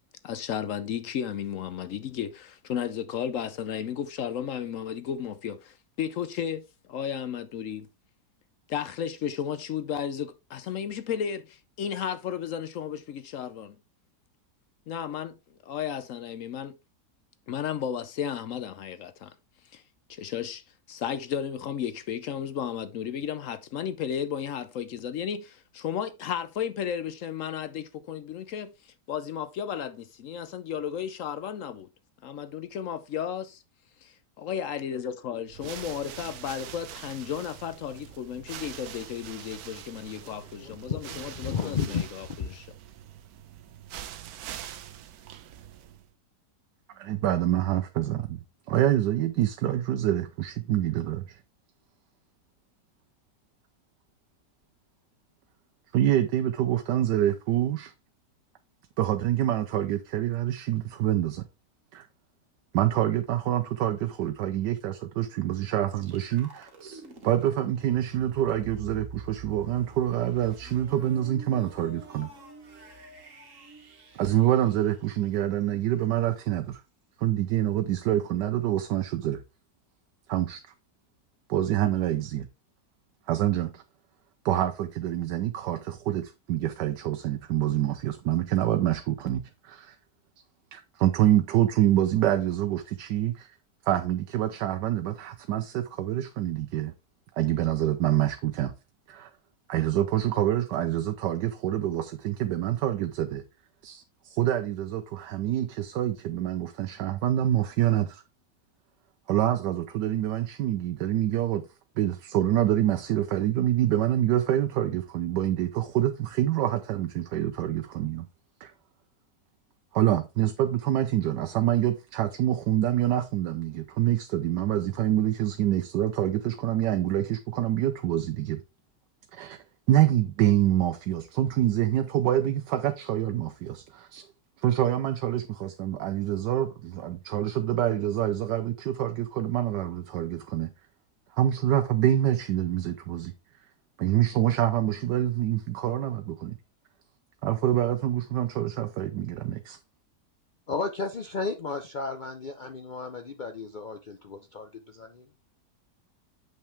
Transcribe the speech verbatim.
از شهروندی کی؟ امین محمدی دیگه، چون عزیز کال به حسن رحیمی گفت شهروند، به امین محمدی گفت مافیا. به تو چه آقای احمد نوری؟ دخلش به شما چی بود؟ به عزیز اصلا مگه میشه پلیر این حرفا رو بزنه شما بهش بگید شهروند؟ نه من آقای حسن رحیمی، من منم وابسته احمدم حقیقتا، چشاش سگ داره، میخوام یک به یک امروز با احمد نوری بگیرم. حتما این پلیر با این حرفایی که زده، یعنی شما حرفای این پلیر بشنوید منو از دک بکنید بیرون که بازی مافیا بلد نیستین. این اصلا دیالوگای شهروند نبود. احمد نوری که مافیاست. آقای علیرضا کال شما معارفه بعد خود پنجاه نفر تارگت خورد، میشه دیتا دیتای روز یک باشه که من یک و هفت گذاشتم، بازم به شما تو واسه من یک و هفت گذاشتم. بعد من حرف بزن. آیا علیرضا یه دیسلایک رو زره پوشید میدی داداش؟ چون یه عده‌ای به تو گفتن زره پوش به خاطر اینکه منو تارگت کردی قرار شیلد تو بندازن. من تارگت نخورم تو تارگت خوری، تو اگه یک درصد داشت توی این بازی شهروند باشی باید بفهمی که اینا شیلد تو رو، اگه تو زره پوش باشی واقعا تو رو قرار از شیلد تو بندازن که منو تارگت کنه. از این بعدم زره پوش اینو گردن نگیره به من ربطی نداره، چون دیگه این آقا دیسلایک کن نداد و واسه من شد زره. تموم شد. بازی همه قضیه. حسن جان با حرفایی که داری میزنی کارت خودت میگه فرید شاه حسینی تو این بازی مافیاست، منو که نباید مشکوک کنی، چون تو این تو تو این بازی به علیرضا گفتی چی؟ فهمیدی که بعد شهرونده، بعد حتما صفر کاورش کنی دیگه. اگه به نظرت من مشکوکم علیرضا پاشو کاورش کن. علیرضا تارگت خورده به واسطه اینکه به من تارگت زده. خود علیرضا تو همه کسایی که به من گفتن شهروندم مافیا نداره. حالا از قضا تو داریم به من چی میگی؟ داری میگی آقا به سورنا داری مسیر فرید رو میدی، به منم میگی فرید رو تارگت کنی. با این دیتا خودت خیلی راحت تر میتونی فرید رو تارگت کنی. حالا نسبت به تو متین جان، اصلا من یا چترومو خوندم یا نخوندم دیگه، تو نکس دادی، من وظیفه این بوده که کسی که نکس داده تارگتش کنم یا انگولکش بکنم بیا تو بازی دیگه. نگی بین مافیاست، چون تو این ذهنیت تو باید بگی فقط شایان مافیاست. چون شایان من چالش می‌خواستم علیرضا چالش داده به علیرضا، علیرضا قرار بود کیو تارگت کنه؟ منو قرار بود تارگت کنه. همون شد رفت. بین من چی داری میذاری تو بازی؟ مگه شما شهروند باشید ولی این کارا نباید بکنید. حرفای بغلتون گوش میکنم، چالش فرید میگیرم. نکس. آقا کسی شنید ما از شهروندی امین محمدی به علیرضا آکل تو بازی تارگت بزنیم؟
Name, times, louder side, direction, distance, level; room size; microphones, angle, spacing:
voice 1, 0.2-7.9 8.7-13.8 14.9-16.8 17.5-19.3 19.7-19.8 20.1-31.9 32.2-33.6 34.0-42.7, left 8 dB, 65° left, 0.8 m, -34 dB
sound 1, 35.5-46.1, right 11 dB, 70° right, 1.1 m, -44 dB
voice 2, 40.2-42.4 150.7-155.3, left 5 dB, 85° left, 0.4 m, -34 dB
voice 3, 47.0-51.4 55.9-57.9 59.0-61.4 61.9-62.1 62.7-72.3 74.1-76.8 77.2-79.4 80.3-80.6 81.5-82.5 83.3-83.8 84.4-90.0 90.7-93.5 93.8-96.9 97.4-98.7 99.1-99.3 99.7-103.4 103.8-108.2 109.3-111.7 112.0-118.3 118.6-118.7 119.9-128.6 129.3-134.3 134.6-140.7 141.3-143.3 144.0-146.5 147.4-149.8, right 12 dB, 85° right, 1.3 m, -26 dB
sound 2, 65.9-75.7, right 3 dB, 50° right, 1.7 m, -47 dB
7.7 x 5.7 x 3.4 m
omnidirectional pair, 1.8 m